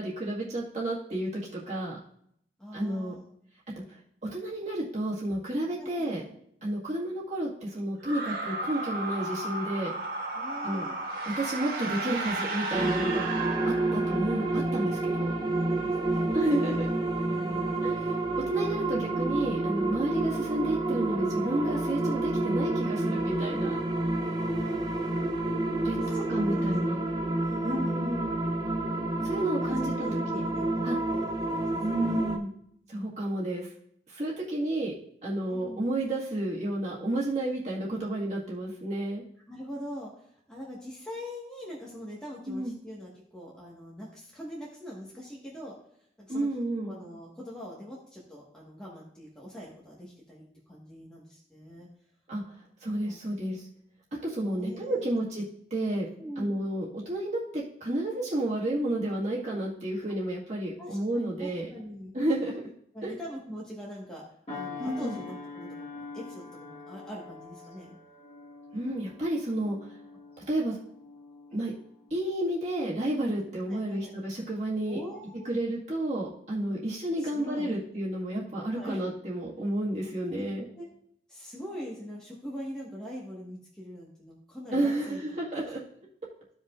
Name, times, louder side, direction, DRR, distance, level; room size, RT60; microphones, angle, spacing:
voice 1, 0.0-2.0 2.7-3.1 3.9-6.2 6.6-9.9 10.6-10.9 11.2-13.3 13.7-15.3 16.3-16.9 17.8-18.2 18.5-23.8 25.8-27.0 27.6-28.3 29.2-29.9 30.3-30.4 30.8-31.0 31.8-32.5 32.9-33.7 34.1-39.2 42.5-42.7 46.3-47.0 52.3-52.4 52.8-53.7 54.2-55.4 55.7-56.1 56.4-61.7 62.1-62.5 63.0-63.1 64.8-65.2 68.7-69.8 70.5-70.8 71.5-71.7 72.1-75.0 75.5-80.6 84.7-85.8, right 1 dB, 40° right, -6 dB, 1.7 m, -31 dB
voice 2, 2.6-3.2 5.8-6.3 10.3-11.0 11.9-12.4 13.3-13.7 14.5-14.6 15.4-17.9 24.2-25.4 26.0-26.7 27.3-28.1 29.2-29.3 29.6-29.7 30.0-30.8 31.1-32.3 32.9-33.2 35.5-35.9 39.5-46.5 46.9-51.9 52.9-53.2 54.4-55.1 56.2-56.6 60.8-62.1 62.9-64.2 64.5-68.0 73.7-74.1 74.9-75.5 77.2-77.8 78.7-79.0 80.3-80.4 80.7-80.9 81.3-85.7, equal, 5° left, -5 dB, 1.4 m, -43 dB
sound 1, 8.0-14.4, right 2 dB, 60° right, 1.5 m, -34 dB
sound 2, 12.7-32.4, right 2 dB, 25° right, 0.7 m, -29 dB
sound 3, 64.5-73.3 73.8-74.0, left 4 dB, 35° left, 1.4 m, -45 dB
14.5 x 5.3 x 2.4 m, 0.69 s
head